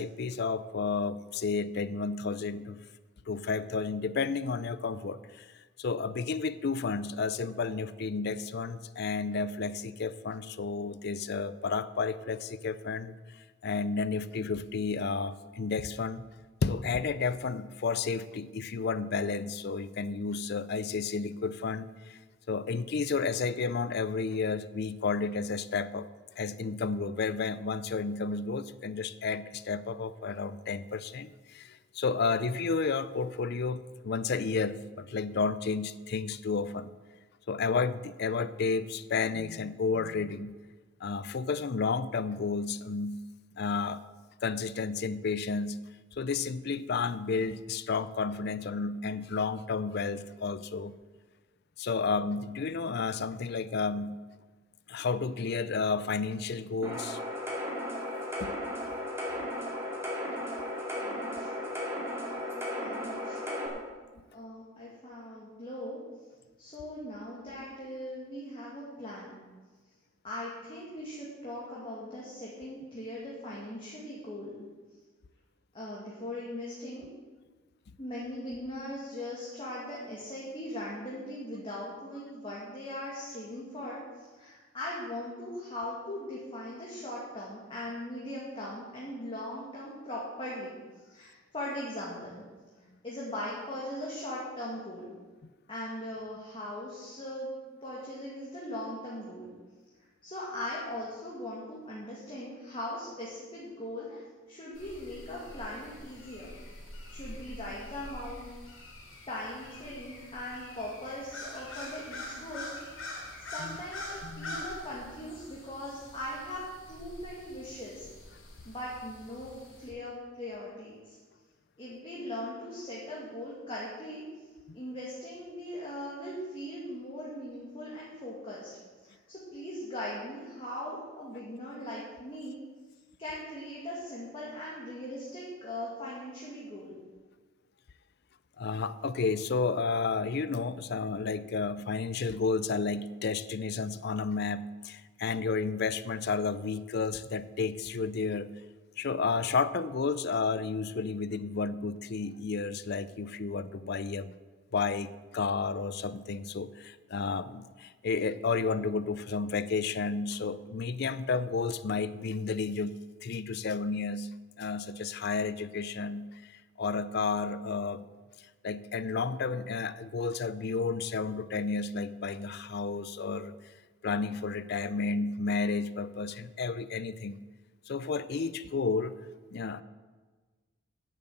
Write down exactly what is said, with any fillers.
a piece of uh, say ten one thousand to, to five thousand depending on your comfort. So uh, begin with two funds, a simple Nifty index funds and a flexi cap fund. So there's a Parag Parikh flexi cap fund and a Nifty fifty uh, index fund. So add a debt fund for safety if you want balance. So you can use uh, I C I C I liquid fund. So increase your S I P amount every year. We called it as a step up as income grow. Where when, once your income is grows, you can just add a step up of around ten percent. So uh, review your portfolio once a year, but like don't change things too often. So avoid the, avoid tapes, panics, and over trading. Uh, focus on long term goals, um, uh, consistency, and patience. So this simply plan builds strong confidence on and long term wealth also. So um, do you know uh, something like um, how to clear uh, financial goals? Uh, I found glow. So now that uh, we have a plan, I think we should talk about the setting clear the financially goal. Uh, before investing, many beginners just start the S I P randomly without knowing what they are saving for. I want to how to define the short term and medium term and long term properly. For an example, is a bike purchase a short term goal and uh, house uh, purchasing is the long term goal. So I also want to understand how specific goal should we make our planning easier. Should we write the amount, time frame and purpose uh, for the each goal? Sometimes I feel the confused because I have too many wishes but no clear priorities. If we learn to set a goal correctly, investing we, uh, will feel more meaningful and focused. So please guide me how a beginner like me can create a simple and realistic uh, financially goal. Uh, okay, so uh, you know, so like uh, financial goals are like destinations on a map, and your investments are the vehicles that takes you there. So uh, short-term goals are usually within one to three years. Like if you want to buy a bike, car, or something. So um, eh, eh, or you want to go to some vacation. So medium-term goals might be in the range of three to seven years, uh, such as higher education or a car. Uh, like and long term uh, goals are beyond seven to ten years, like buying a house or planning for retirement, marriage purpose, and every anything. So for each goal, yeah,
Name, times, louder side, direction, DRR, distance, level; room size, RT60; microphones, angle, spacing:
voice 1, 0.0-2.8 3.3-5.5 5.8-13.1 13.6-16.2 16.6-22.2 22.5-26.1 26.4-36.9 37.5-40.6 41.0-43.2 43.5-44.0 44.4-45.8 46.2-51.0 51.8-54.2 54.9-57.2 58.4-58.5 113.6-113.8 114.3-114.6 138.6-148.5 149.0-154.4 154.7-162.9 163.2-164.3 164.6-166.5 166.8-168.1 168.6-173.6 174.0-177.4 177.9-179.2 179.5-179.8, left 4 dB, 50° left, 16 dB, 0.4 m, -31 dB
sound 1, 56.8-63.7, left 1 dB, 10° right, 2.2 m, -35 dB
voice 2, 60.5-63.8 64.3-66.0 66.6-69.4 70.2-74.7 75.7-77.1 78.0-84.0 84.4-90.7 91.1-92.4 93.0-95.2 95.7-97.5 97.8-99.5 100.2-104.2 104.5-106.5 107.1-108.5 109.3-112.7 113.4-118.0 118.7-121.2 121.8-124.2 124.7-128.7 129.3-132.6 133.2-137.0, left 1 dB, 25° left, -6 dB, 2.1 m, -40 dB
sound 2, 104.7-119.9, left 1 dB, 80° left, 4.2 m, -45 dB
9.9 x 7.4 x 7.9 m, 1.4 s
head